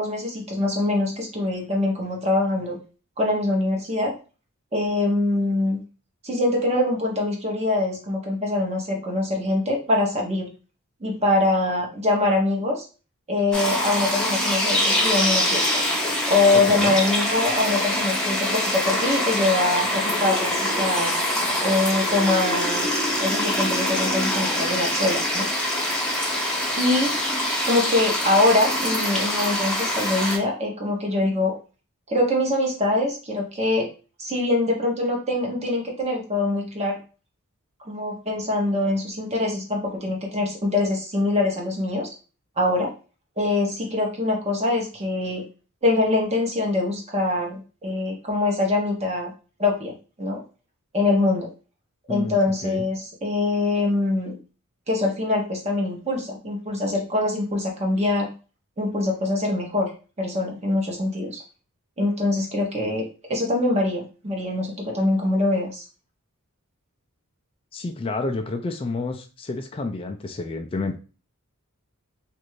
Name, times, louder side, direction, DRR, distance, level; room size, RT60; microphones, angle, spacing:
voice 1, 0.0-2.8 3.2-4.2 4.7-5.8 6.2-10.5 11.0-12.8 13.3-15.8 16.3-21.2 21.6-22.9 23.2-25.5 26.8-27.2 27.6-31.5 32.1-33.9 34.2-37.0 37.9-42.1 42.6-42.9 43.4-45.4 45.8-49.3 49.6-50.4 50.9-51.5 52.1-54.3 54.9-58.3 58.8-59.9 60.2-61.4 62.0-65.8, left 2 dB, 30° right, 1 dB, 0.8 m, -23 dB
sound 1, 13.5-30.4, left 1 dB, 5° left, 0.7 m, -24 dB
voice 2, 16.5-16.9 52.1-52.9 67.7-71.0, left 3 dB, 25° left, 4 dB, 0.3 m, -30 dB
3.2 x 2.5 x 3.1 m, 0.34 s
head